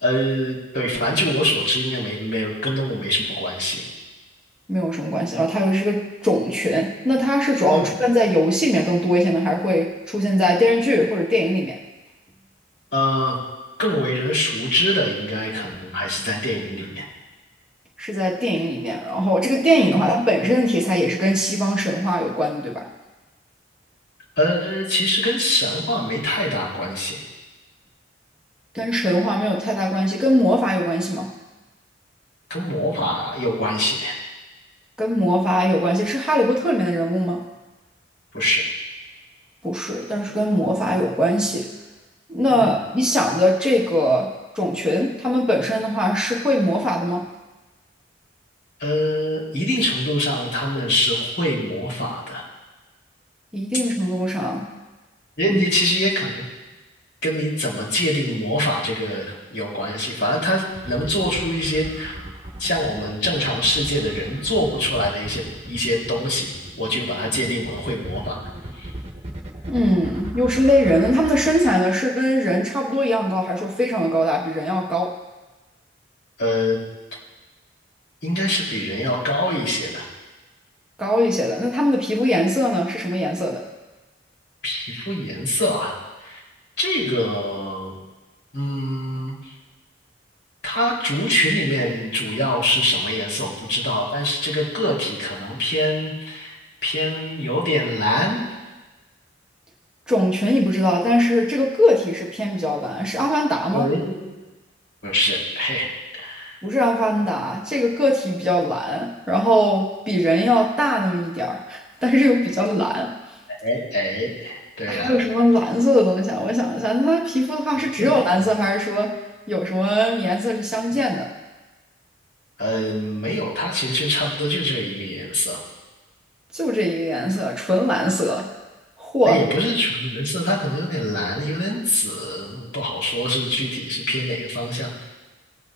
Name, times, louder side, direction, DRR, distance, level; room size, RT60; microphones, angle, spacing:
voice 1, 0.0-3.9 7.7-7.9 12.9-13.4 13.8-17.0 24.4-27.2 32.5-34.2 38.3-38.7 42.5-42.7 48.8-52.4 55.4-56.5 57.2-62.1 62.6-66.5 66.8-68.4 68.7-68.9 76.4-76.8 78.2-80.1 84.6-85.9 86.2-86.4 86.8-87.9 88.5-89.5 90.6-96.6 96.8-98.4 103.7-104.3 105.0-105.9 106.1-106.6 113.6-115.1 117.7-118.1 122.6-125.6 129.2-135.2, left 1 dB, 60° left, -3 dB, 3.2 m, -24 dB
voice 2, 4.7-11.8 18.0-22.9 28.7-31.3 35.0-37.4 39.6-41.7 42.3-47.3 53.5-54.6 55.5-55.6 69.7-75.1 81.0-83.6 100.1-103.9 106.6-113.2 114.9-119.2 119.5-121.3 126.5-128.5 129.0-129.4, equal, 5° right, -3 dB, 1.2 m, -21 dB
sound 1, 60.7-71.8, right 1 dB, 35° right, 1.1 m, -35 dB
20.5 x 8.2 x 2.4 m, 1.2 s
head